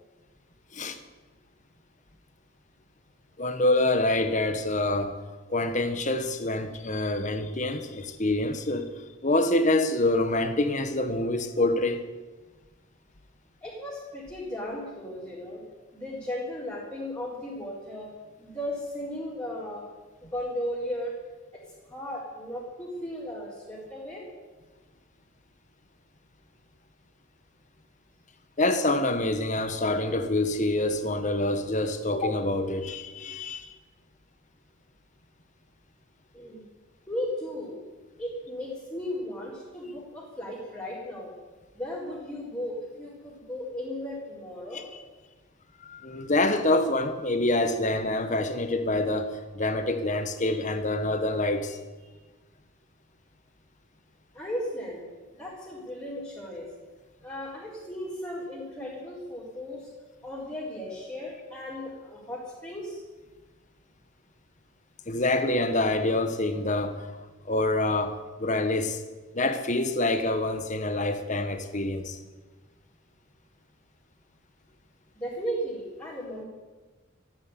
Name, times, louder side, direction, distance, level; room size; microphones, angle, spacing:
voice 1, 3.4-5.2 5.5-8.9 9.2-12.0 28.6-33.7 44.7-44.8 45.8-51.8 65.1-67.1 67.4-69.0 69.3-72.2, left 2 dB, 35° left, 1.3 m, -26 dB
voice 2, 13.6-15.6 15.9-19.8 20.2-21.1 21.9-24.3 36.3-36.6 37.1-37.7 38.2-41.3 41.7-44.8 51.6-51.7 54.3-55.0 55.3-56.7 57.2-59.9 60.2-63.0 75.1-76.4, equal, 15° left, 4.3 m, -36 dB
14.0 x 10.5 x 9.7 m
head